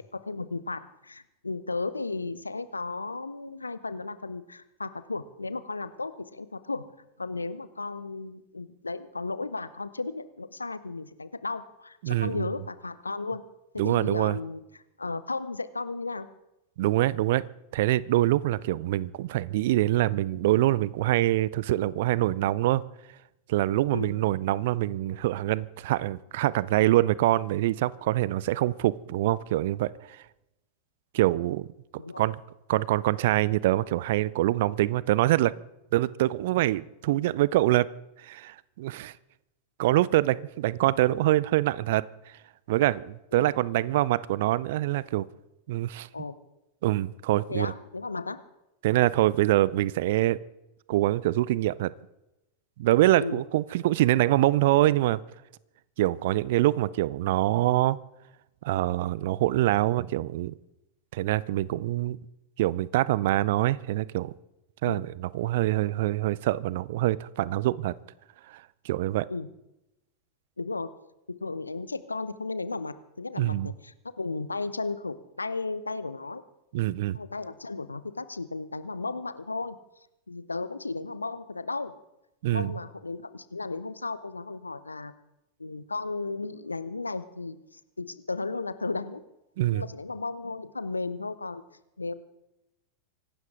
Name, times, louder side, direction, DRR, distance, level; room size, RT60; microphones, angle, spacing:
voice 1, 0.1-6.8 7.2-13.4 13.7-14.6 15.0-16.3 23.9-24.1 31.2-31.3 32.0-32.3 43.3-43.5 46.1-46.3 47.5-48.4 53.2-53.4 64.8-65.1 69.3-69.5 70.6-70.9 71.3-76.4 77.1-79.8 80.3-81.9 82.5-85.1 85.6-87.6 88.0-89.2 89.7-91.6 92.0-92.1, left 3 dB, 80° left, 14 dB, 0.8 m, -34 dB
voice 2, 12.0-12.5 13.8-14.4 16.8-17.5 17.7-22.8 23.5-29.9 31.1-31.7 32.2-32.4 32.7-35.5 35.9-37.9 38.2-39.1 39.8-42.0 42.7-45.2 45.7-46.1 46.8-47.7 48.8-50.4 50.9-51.9 52.8-55.2 56.0-58.0 58.6-60.5 61.1-62.2 62.6-64.3 64.8-67.9 68.8-69.3 73.4-73.7 76.7-77.2 82.4-82.7 89.6-89.8, right 15 dB, 55° right, 21 dB, 0.5 m, -25 dB
25.0 x 12.0 x 3.7 m, 0.91 s
figure-of-eight pair, 90°, 0 cm